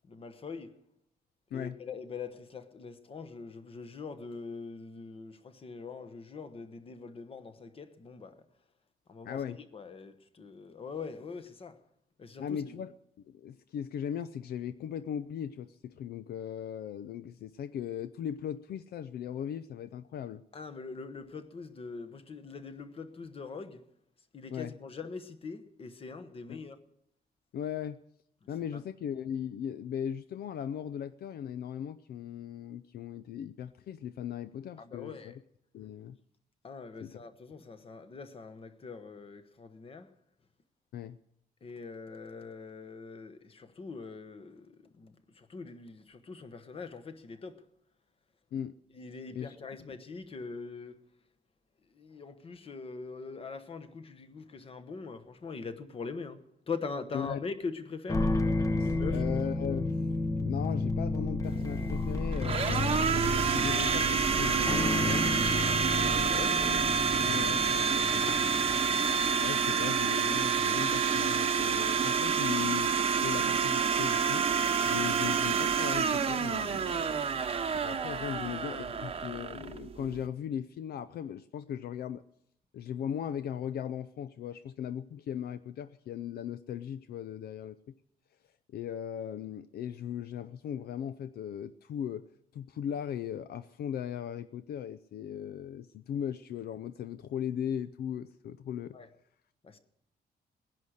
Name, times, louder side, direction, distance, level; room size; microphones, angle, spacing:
voice 1, 0.1-0.8 1.5-8.4 9.1-11.8 12.2-12.8 20.5-23.8 24.3-26.8 28.4-28.8 34.8-35.4 36.6-40.1 41.6-47.6 48.9-51.0 51.9-58.3 58.8-59.5 66.2-66.6 67.1-68.4 78.3-79.1 98.9-99.1 99.6-99.8, left 4 dB, 35° left, 1.2 m, -43 dB
voice 2, 9.2-9.6 12.4-12.9 13.3-20.4 24.5-24.7 26.5-26.6 27.5-28.0 28.5-35.3 35.7-36.2 37.0-37.1 40.9-41.2 48.5-48.7 49.3-49.8 57.1-57.4 58.8-60.0 60.4-63.1 63.5-65.4 65.7-66.8 67.2-68.3 69.4-72.9 73.2-74.5 74.8-77.1 77.8-82.2 82.7-87.8 88.7-92.3 92.5-98.9, left 9 dB, 70° left, 0.5 m, -38 dB
sound 1, 58.1-69.5, left 2 dB, 20° left, 0.8 m, -32 dB
Domestic sounds home sounds, 61.4-80.3, right 6 dB, 35° right, 0.9 m, -28 dB
sound 2, 62.5-69.6, right 2 dB, 10° right, 1.2 m, -41 dB
19.0 x 11.0 x 6.5 m
cardioid pair, 150°, 17 cm